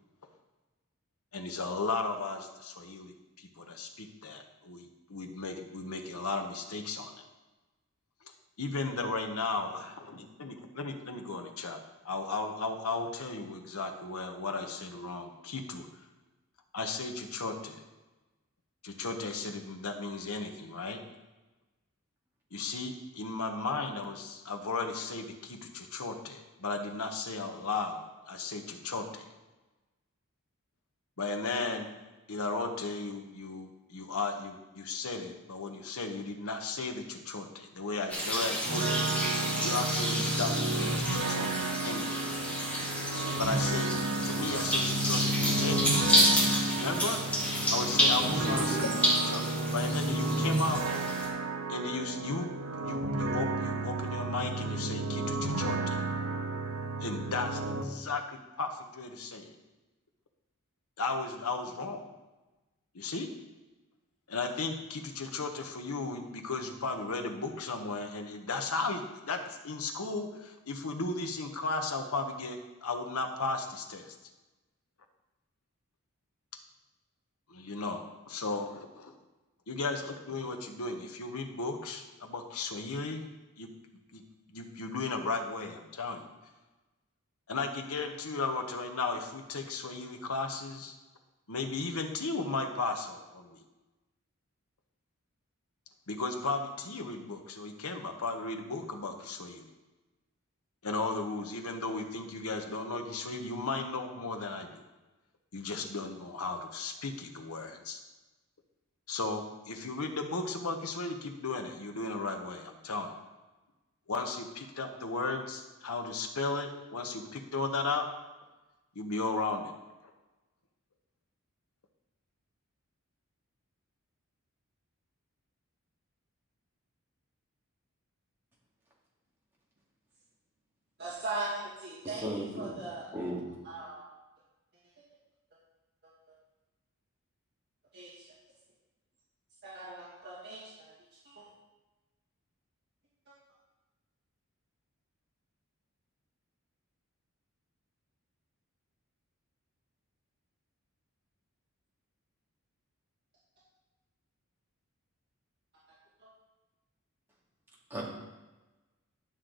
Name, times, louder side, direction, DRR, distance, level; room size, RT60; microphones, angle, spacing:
voice 1, 1.3-7.1 8.6-11.8 12.0-15.9 16.7-17.8 18.8-21.0 22.5-29.2 31.2-31.9 32.3-38.9 39.2-42.3 43.4-43.9 44.2-46.1 46.7-48.8 49.3-50.8 51.7-52.5 52.8-56.0 57.0-59.5 61.0-62.0 62.9-63.3 64.3-74.2 77.5-79.1 79.7-83.3 83.6-83.7 84.1-84.2 84.5-86.3 87.5-91.0 91.5-93.6 96.1-99.7 100.8-104.8 105.5-108.0 109.1-113.1 114.1-118.1 118.9-119.7, left 3 dB, 85° left, 4 dB, 1.1 m, -35 dB
sound 1, 38.1-51.3, equal, 5° left, 1.4 m, -30 dB
sound 2, 38.6-57.8, right 2 dB, 85° right, 1.0 m, -32 dB
voice 2, 48.4-48.9 132.0-132.8 133.1-133.5 157.9-158.0, right 1 dB, 10° right, -5 dB, 2.1 m, -36 dB
voice 3, 131.0-133.1 133.6-134.1 136.0-136.4 137.9-138.3 139.6-140.9 141.2-141.5 156.2-156.3, right 2 dB, 50° right, -9 dB, 2.4 m, -40 dB
11.5 x 6.5 x 3.9 m, 1.1 s
head